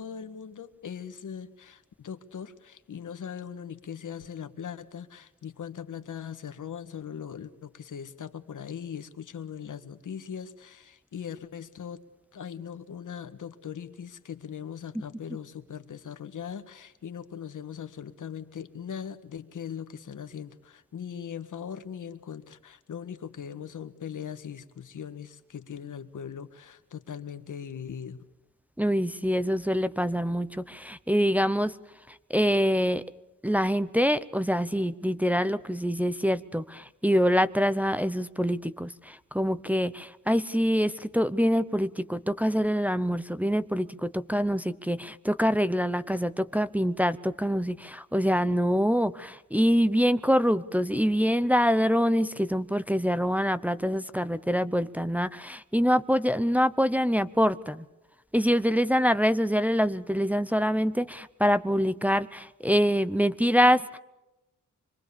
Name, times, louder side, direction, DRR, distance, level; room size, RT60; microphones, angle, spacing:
voice 1, 0.0-12.0 12.3-28.3, left 8 dB, 75° left, 10 dB, 1.7 m, -40 dB
voice 2, 28.8-31.7 32.3-33.0 33.4-57.8 58.3-64.0, equal, 5° right, 11 dB, 0.8 m, -25 dB
26.0 x 23.0 x 7.0 m, 0.97 s
wide cardioid pair, 95°, 31 cm